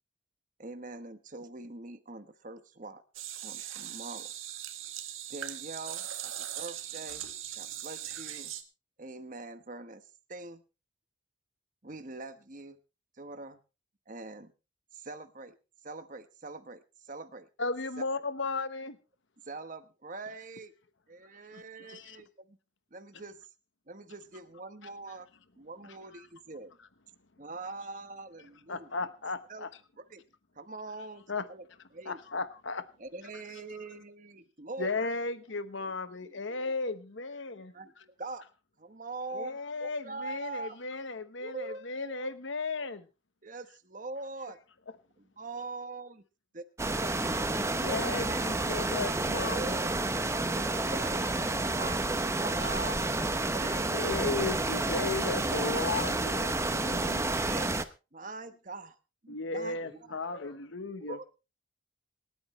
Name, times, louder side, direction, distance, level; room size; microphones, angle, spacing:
voice 1, 0.6-4.3 5.3-7.3 7.6-8.5 9.0-10.6 11.8-12.8 13.2-13.6 14.1-14.5 14.9-15.6 15.8-17.5 18.0-18.1 19.5-20.7 21.1-22.6 22.9-23.5 23.9-25.3 25.6-26.7 27.4-28.9 29.5-29.7 30.0-30.2 30.5-31.6 31.9-32.2 33.0-34.9 35.8-35.9 36.2-36.5 37.5-38.4 38.8-40.8 41.4-42.3 42.8-42.9 43.4-44.6 45.2-46.2 46.5-46.6 47.0-47.1 47.9-48.4 49.4-50.1 50.6-51.3 51.7-52.0 52.3-53.9 54.2-54.3 54.7-55.3 57.0-57.1 57.4-57.8 58.1-58.9 59.2-59.8 61.0-61.2, right 2 dB, 40° right, 1.1 m, -43 dB
Coffee maker, 3.1-8.6, right 11 dB, 85° right, 1.8 m, -40 dB
voice 2, 17.6-19.0 21.5-22.2 28.7-29.7 31.3-31.4 32.1-32.9 34.8-37.7 39.3-43.1 47.8-49.8 53.9-57.3 59.3-61.2, left 3 dB, 65° left, 1.1 m, -35 dB
sound 1, 46.8-57.8, right 2 dB, 15° right, 0.7 m, -30 dB
voice 3, 59.8-60.7, equal, 25° left, 5.7 m, -54 dB
27.0 x 9.4 x 3.2 m
head